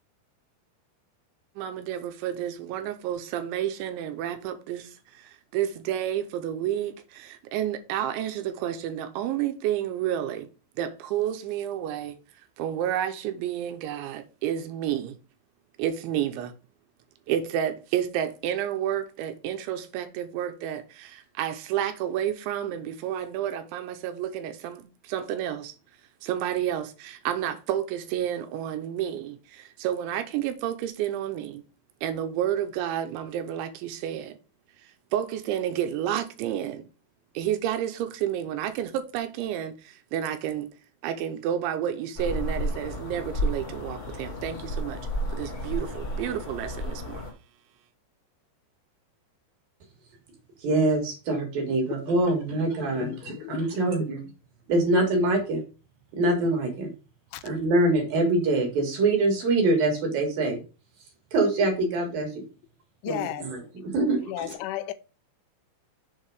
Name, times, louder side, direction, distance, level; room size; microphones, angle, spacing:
voice 1, 1.6-10.5 10.8-12.2 12.6-15.2 15.8-16.5 17.3-25.7 26.2-31.6 32.0-34.4 34.8-36.9 37.3-40.7 41.0-45.1 45.3-47.2, right 10 dB, 80° right, 3.0 m, -30 dB
sound 1, 42.2-47.3, equal, 40° left, 1.0 m, -32 dB
voice 2, 50.6-54.2 54.7-55.6 56.1-56.9 57.4-60.6 61.3-62.3 63.0-64.5, right 2 dB, 60° right, 3.0 m, -24 dB
voice 3, 52.5-54.1 57.3-57.4 63.0-63.5 64.3-64.9, left 13 dB, 85° left, 3.1 m, -35 dB
7.1 x 4.7 x 4.7 m
omnidirectional pair, 5.5 m